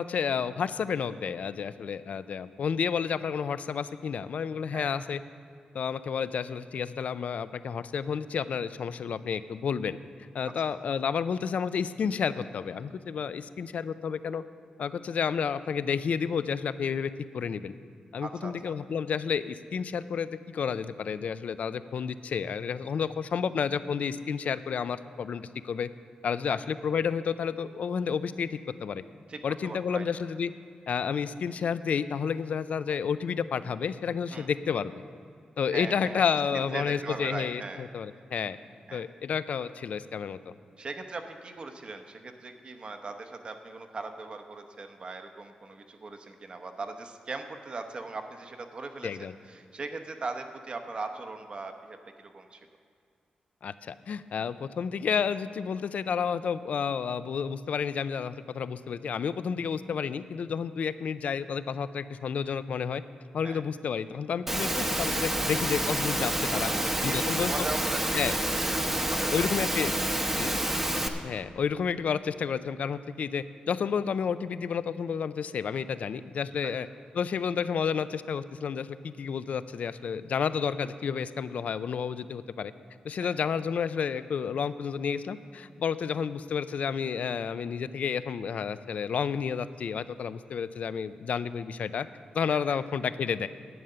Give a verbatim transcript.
হচ্ছে আ WhatsApp এ knock দেয়। আ যে আসলে আ যে ফোন দিয়ে বলে যে, "আপনার কোন WhatsApp আছে কিনা?" মানে আমি বললাম, "হ্যাঁ, আছে।" তো আমাকে বলে যে, "আসলে ঠিক আছে তাহলে আমরা আপনাকে WhatsApp এ ফোন দিচ্ছি। আপনার সমস্যাগুলো আপনি একটু বলবেন।" আ তো আচ্ছা। আ আবার বলতেছে আমাকে যে, "স্ক্রিন শেয়ার করতে হবে।" আমি কইছি, "বা স্ক্রিন শেয়ার করতে হবে কেন?" আ কচ্ছে যে, "আমরা আপনাকে দেখিয়ে দিব যে আসলে আপনি এভাবে ঠিক করে নিবেন।" আমি আচ্ছা, প্রথম দিকে আচ্ছা। ভাবলাম যে আসলে স্ক্রিন শেয়ার করে যে কি করা যেতে পারে? যে আসলে তারা যে ফোন দিচ্ছে, আ এটা কখনো ক সম্ভব না যে ফোন দিয়ে স্ক্রিন শেয়ার করে আমার প্রবলেমটা ঠিক করবে। তারা যদি আসলেই প্রোভাইডার হইতো তাহলে তো ওখান থেকে অফিস থেকে ঠিক করতে পারে। ঠিক পরে করতে চিন্তা পারত, করলাম যে রাইট। আসলে যদি আ আমি স্ক্রিন শেয়ার দেই তাহলে কিন্তু দেখা যাচ্ছে তারা যে ওটিপিটা পাঠাবে সেটা কিন্তু সে হুম। দেখতে পারবে। তো হ্যাঁ, এটা একটা স্ক্রিন থেকে মনে দেখতে হইছিল যে, পারবে, "হ্যাঁ, রাইট, হ্যাঁ। এরকম হতে পারে।" হ্যাঁ, তো হ্যাঁ। এটাও একটা ছিল স্ক্যাম এর মতো। সেক্ষেত্রে আপনি কি করেছিলেন? সেক্ষেত্রে কি মানে তাদের সাথে আপনি কোন খারাপ ব্যবহার করেছেন বা এরকম কোন কিছু করেছেন কিনা? বা তারা যে স্ক্যাম করতে যাচ্ছে এবং আপনি যে সেটা ধরে জি, ফেলেছেন, একদম। সেক্ষেত্রে তাদের প্রতি আপনার আচরণ বা বিহেভ টা কিরকম ছিল? আচ্ছা। আ প্রথম দিকে আ যদি বলতে চাই তারা হয়তো আ আ বু বুঝতে পারেনি যে আমি তাদের কথাটা বুঝতে পেরেছি। আমিও প্রথম দিকে বুঝতে পারিনি। কিন্তু যখন দুই এক মিনিট যায় তাদের কথাবার্তা একটু সন্দেহজনক মনে হয়, তখন হ্যাঁ। কিন্তু বুঝতে পারি। তখন তো আমি কি করব? তাদেরকে দেখি যে কতদূর যাচ্ছে তারা। যতক্ষণ পর্যন্ত জমা দেওয়া করেন। হ্যাঁ, মানে ঐরকমই আরকি জি। হ্যাঁ, ঐরকমই একটু করার চেষ্টা করেছিলাম। কারণ হচ্ছে কি যে যতক্ষণ পর্যন্ত আমি ওটিপি দিব না ততক্ষণ পর্যন্ত আমি তো সেভ। আমি এটা জানি। যে আসলে রাইট। অ্যা তো সেই পর্যন্ত একটা মজা নেওয়ার চেষ্টা করতেছিলাম যে আসলে কি, কি বলতে চাচ্ছে যে আসলে জানা তো দরকার যে কিভাবে স্ক্যাম গুলো হয়। অন্যভাবেও যদি হতে পারে। তো সেটা হ্যাঁ। জানার জন্য আসলে একটু লং পর্যন্ত নিয়ে গেছিলাম। পরবর্তীতে যখন বুঝতে পেরেছে যে আমি অ্যা আমি নিজে থেকেই এরকম আ আসলে লং নিয়ে যাচ্ছি। হয়তো তারা বুঝতে পেরেছে যে আমি জানি এই বিষয়টা। তখন ওরা তারা ফোনটা কেটে দেয়।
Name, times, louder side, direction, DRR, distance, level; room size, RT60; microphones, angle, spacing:
voice 1, 0.0-5.2 5.7-10.0 10.3-14.4 14.8-17.7 18.1-25.9 26.2-29.0 29.4-30.5 30.9-34.9 35.6-38.6 38.9-40.4 49.0-49.3 53.6-63.0 63.3-67.5 68.1-68.3 69.3-69.9 70.4-70.6 71.2-76.9 77.1-82.7 83.0-92.1 92.3-93.5, left 6 dB, 65° left, 14 dB, 0.4 m, -31 dB
voice 2, 18.2-18.8 26.5-26.6 29.3-30.1 34.3-34.5 35.7-36.2 36.5-37.9 38.9-39.0 40.8-49.1 49.4-52.6 63.4-63.6 66.6-69.5 69.8-70.7 76.6-76.8 83.2-83.3 92.5-92.8, right 3 dB, 40° right, 6 dB, 0.9 m, -40 dB
Engine / Mechanisms, 64.5-71.1, right 1 dB, 15° right, 0.8 m, -28 dB
11.0 x 8.7 x 6.7 m, 2.3 s
wide cardioid pair, 130°, 3 cm